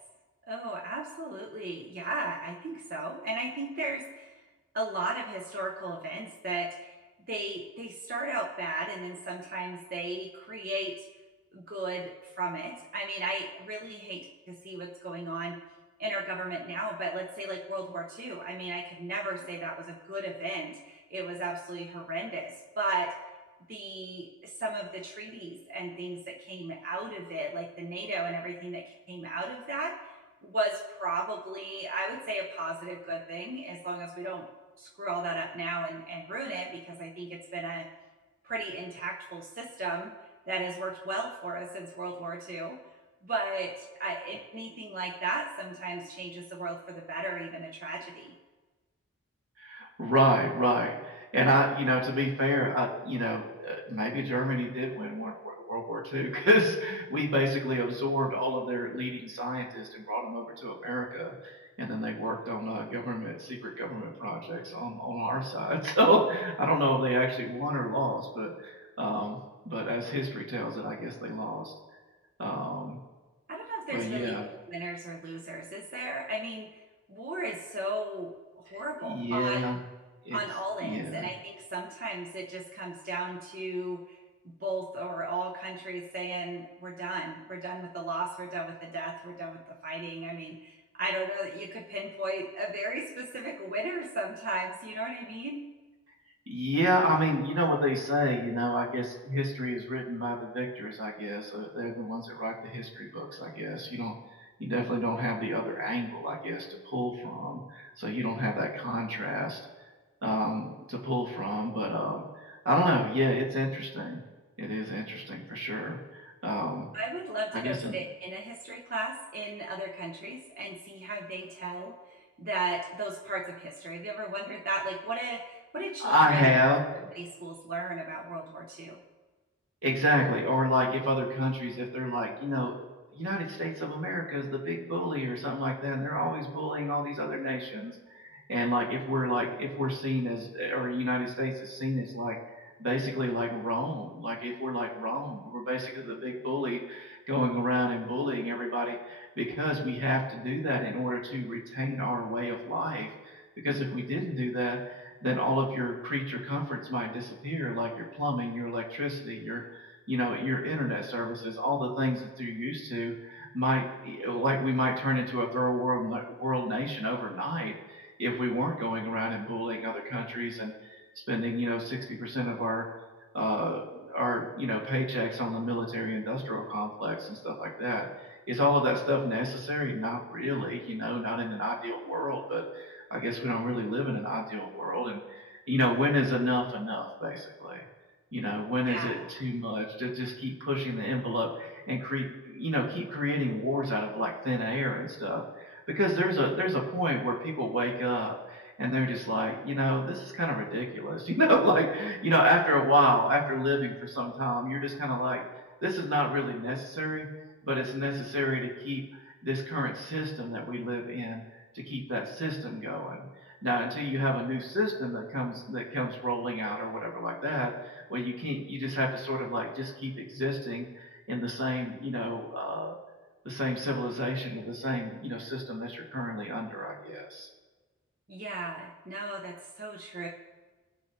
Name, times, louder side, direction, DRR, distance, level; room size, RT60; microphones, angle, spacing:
voice 1, 0.5-4.4 4.7-7.0 7.3-10.9 11.5-14.2 14.5-15.6 16.0-23.1 23.7-34.4 34.8-37.8 38.4-40.1 40.5-42.8 43.2-48.3 73.5-76.8 77.1-79.7 80.3-84.2 84.6-95.6 116.9-126.5 126.9-129.0 188.9-189.2 228.3-230.3, right 2 dB, 45° right, 0 dB, 0.9 m, -36 dB
voice 2, 49.6-69.4 69.7-71.7 72.4-73.0 73.9-74.5 78.7-79.8 80.2-80.4 80.8-81.3 96.5-104.1 104.6-109.6 110.2-114.2 114.6-116.9 117.5-118.0 126.0-126.8 129.8-132.8 133.1-171.0 171.3-172.9 173.3-187.8 188.3-205.4 205.8-207.3 207.6-211.4 211.9-222.9 223.4-227.5, equal, 85° right, -1 dB, 1.9 m, -30 dB
21.5 x 7.4 x 2.9 m, 1.3 s
head